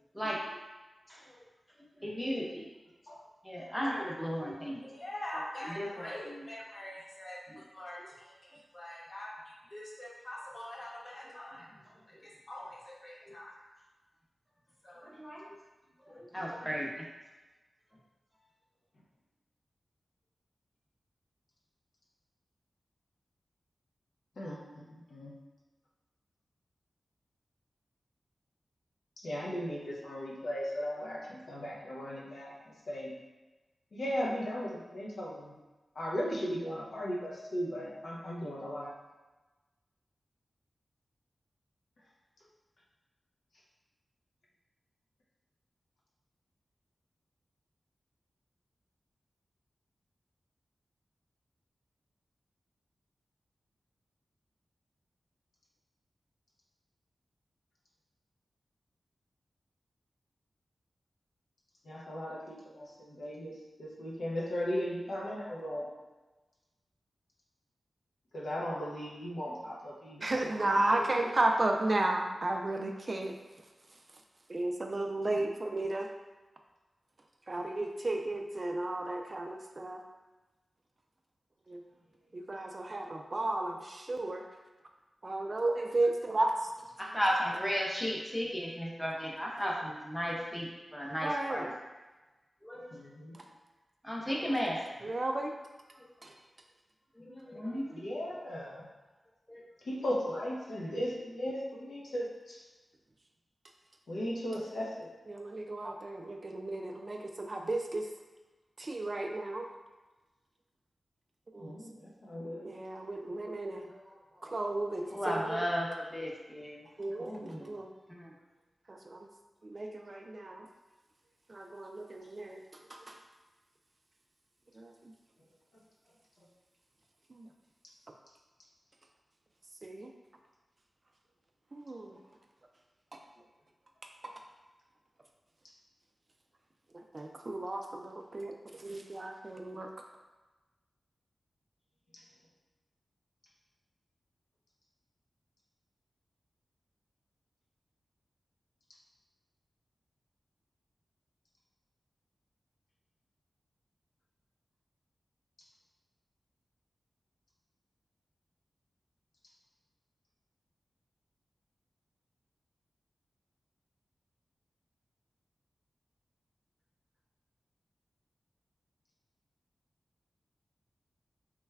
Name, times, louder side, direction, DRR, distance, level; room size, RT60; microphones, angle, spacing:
voice 1, 0.1-0.6 1.1-1.4 2.0-2.7 3.4-4.8 5.6-6.3 12.1-12.3 15.0-15.5 16.1-17.0 87.0-91.7 92.6-92.9 94.0-95.1 97.1-98.0 99.5-99.6 113.9-114.2 114.4-114.5 115.1-116.9 117.2-117.7 118.1-118.3, equal, 5° left, -3 dB, 0.6 m, -35 dB
voice 2, 4.8-11.7 12.1-13.5 14.8-15.1, left 1 dB, 45° left, -5 dB, 0.9 m, -44 dB
voice 3, 24.4-25.4 29.2-33.1 33.9-35.5 36.0-39.0 61.8-65.9 68.3-70.6 70.9-71.1 92.9-93.4 97.9-98.9 99.8-102.6 104.1-105.1 111.6-112.7, equal, 85° left, -4 dB, 0.6 m, -37 dB
voice 4, 70.2-73.4 74.5-76.1 77.5-80.0 81.7-81.8 82.3-84.4 85.2-86.5 91.2-91.7 93.4-93.5 95.0-95.5 96.2-96.3 105.3-108.1 108.8-109.7 111.5-111.8 112.6-113.9 114.4-115.6 117.0-117.9 118.9-119.3 119.6-120.7 121.5-122.6 122.9-123.2 124.8-124.9 127.3-127.5 129.8-130.1 131.7-132.2 137.1-139.9, right 2 dB, 40° right, 3 dB, 0.3 m, -34 dB
3.2 x 2.2 x 3.3 m, 1.2 s
wide cardioid pair, 85°, 0 cm